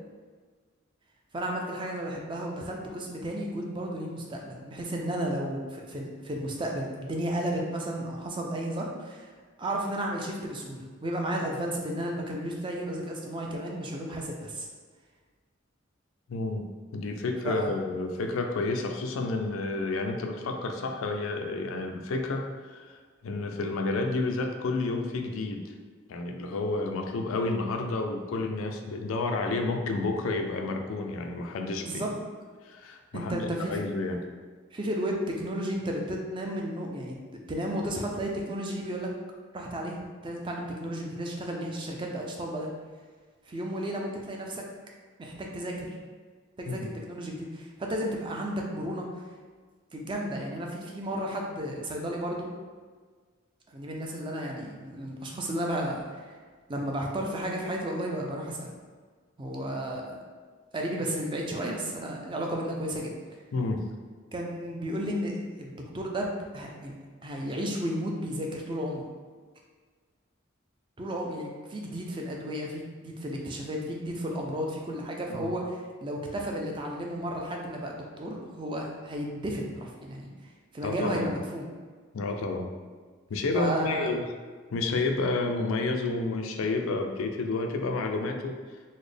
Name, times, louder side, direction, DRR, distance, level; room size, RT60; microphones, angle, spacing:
voice 1, 1.3-9.3 9.6-14.7 17.4-17.8 31.8-32.1 33.1-33.8 34.7-37.2 37.5-39.1 39.5-40.0 40.2-42.7 43.5-44.6 45.2-46.0 46.6-49.1 49.9-52.5 53.7-56.4 56.7-58.7 59.4-60.2 60.7-63.1 64.3-66.9 67.2-69.1 71.0-80.3 80.7-81.6 83.5-84.1, right 1 dB, 25° right, 0 dB, 0.4 m, -33 dB
voice 2, 16.3-25.7 26.1-32.0 32.7-34.2 46.7-46.9 63.5-63.8 75.3-75.5 80.8-81.3 82.1-82.7 83.3-84.2 84.7-88.6, left 3 dB, 80° left, 4 dB, 0.4 m, -30 dB
3.9 x 2.1 x 3.3 m, 1.5 s
head